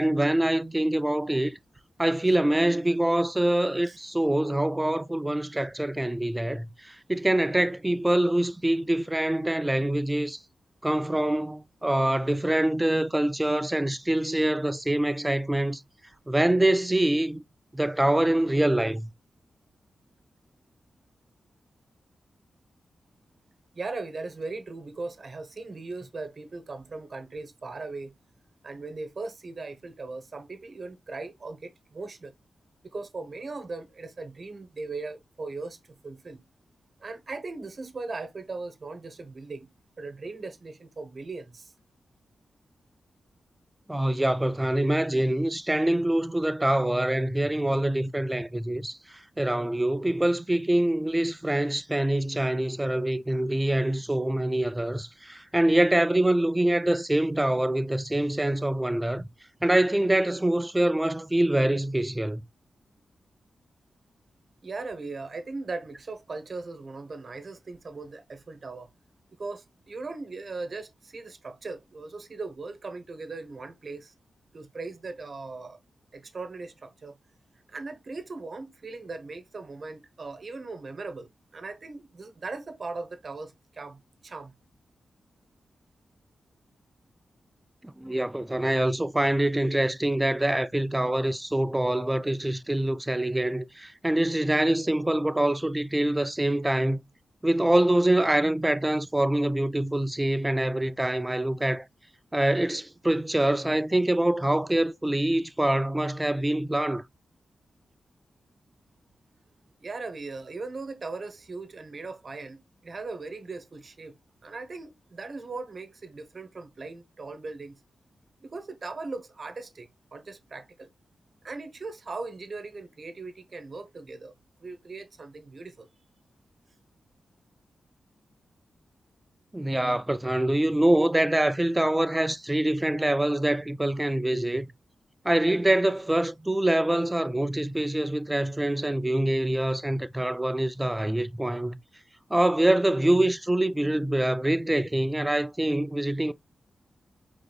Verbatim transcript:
And when I think about it, I feel amazed because uh, it shows how powerful one structure can be, that it can attract people who speak different uh, languages, come from uh, different uh, cultures, and still share the same excitements when they see the tower in real life. Yeah, Ravi, that is very true because I have seen videos where people come from countries far away, and when they first see the Eiffel Tower, some people even cry or get emotional because for many of them, it is a dream they waited for years to fulfill. And I think this is why the Eiffel Tower is not just a building, but a dream destination for millions. Uh, yeah, Pradhan, imagine standing close to the tower and hearing all the different languages around you. People speaking English, French, Spanish, Chinese, Arabic, Hindi, and so many others. And yet, everyone looking at the same tower with the same sense of wonder. And I think that atmosphere must feel very special. Yeah, Ravi, uh, I think that mix of cultures is one of the nicest things about the Eiffel Tower because you don't uh, just see the structure, you also see the world coming together in one place to praise that uh, extraordinary structure, and that creates a warm feeling that makes the moment uh, even more memorable. And I think this, that is the part of the tower's charm. charm. Yeah, Pradhan, I also find it interesting that the Eiffel Tower is so tall, but it still looks elegant. And its design is simple but also detailed at the same time, with all those uh, iron patterns forming a beautiful shape. And every time I look at uh, its pictures, I think about how carefully each part must have been planned. Yeah, Ravi, uh, even though the tower is huge and made of iron, it has a very graceful shape. And I think that is what makes it different from plain tall buildings because the tower looks artistic, not just practical. And it shows how engineering and creativity can work together to create something beautiful. Yeah, Pradhan, do you know that the Eiffel Tower has three different levels that people can visit? I read that the first two levels are most spacious with restaurants and viewing areas, and the third one is the highest point, uh, where the view is truly breath- breathtaking. And I think visiting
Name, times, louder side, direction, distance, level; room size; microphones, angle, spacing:
voice 1, 0.0-1.6 2.0-10.4 10.8-15.8 16.3-17.4 17.7-19.1 43.9-59.3 59.6-62.4 87.8-97.0 97.4-101.9 102.3-107.0 129.5-134.7 135.2-141.8 142.3-146.3, right 1 dB, 15° right, 0.4 m, -25 dB
voice 2, 23.7-28.1 28.6-32.3 32.8-36.4 37.0-39.7 40.0-41.7 64.6-68.9 69.4-74.1 74.5-75.8 76.1-77.1 77.7-84.5 109.8-114.1 114.4-117.7 118.4-120.9 121.4-124.3 124.6-125.9, right 3 dB, 50° right, 1.1 m, -39 dB
4.9 x 3.8 x 2.4 m
cardioid pair, 75°, 0 cm